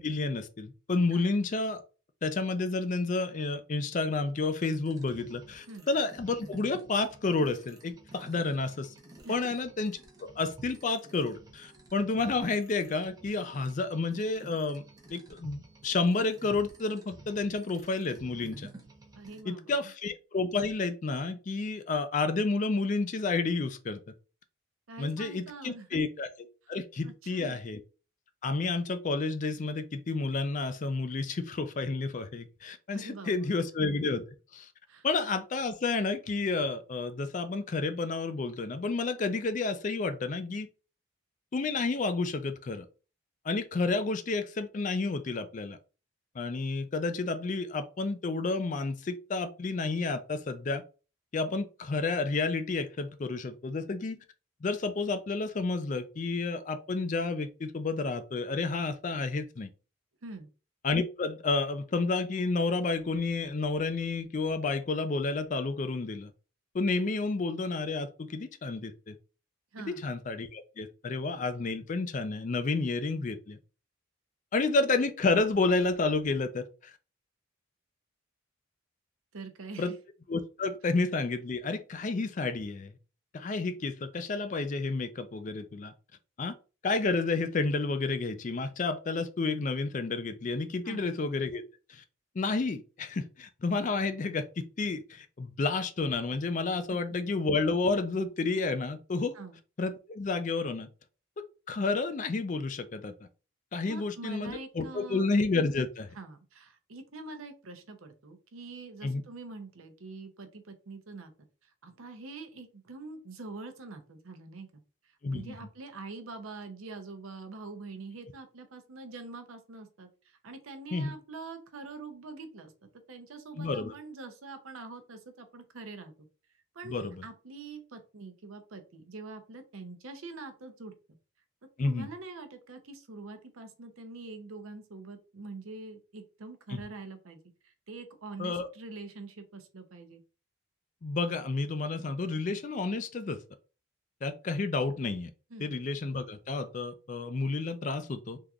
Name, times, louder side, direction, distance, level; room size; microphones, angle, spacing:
voice 1, 0.0-1.8 2.2-8.9 9.3-14.8 15.1-18.7 19.5-24.0 25.0-26.3 26.7-27.8 28.4-34.2 34.5-34.7 35.0-40.7 41.5-42.9 43.4-45.8 46.4-50.8 51.3-54.2 54.6-59.7 60.8-66.3 66.7-69.2 69.9-73.6 74.5-76.9 79.8-79.9 80.3-82.9 83.3-85.9 86.4-86.5 86.8-91.6 91.9-92.0 92.4-99.4 99.8-100.9 101.7-103.1 103.7-106.1 109.0-109.2 115.2-115.6 120.9-121.1 123.6-123.9 126.8-127.1 131.8-132.1 136.7-136.8 138.4-138.7 141.0-143.4 144.2-145.3 145.6-148.4, left 3 dB, 35° left, 0.3 m, -30 dB
sound 1, 4.8-19.4, right 2 dB, 15° right, 0.6 m, -51 dB
voice 2, 19.1-19.9 24.9-26.0 27.0-27.6 32.9-33.6 34.9-35.1 60.2-60.5 69.7-70.1 79.3-80.0 90.8-91.1 99.3-99.6 103.9-105.3 106.1-111.3 111.6-122.7 123.1-126.1 126.7-130.9 131.8-137.4 137.6-140.2 145.5-145.8, right 3 dB, 80° right, 0.7 m, -45 dB
3.6 x 2.9 x 2.3 m
head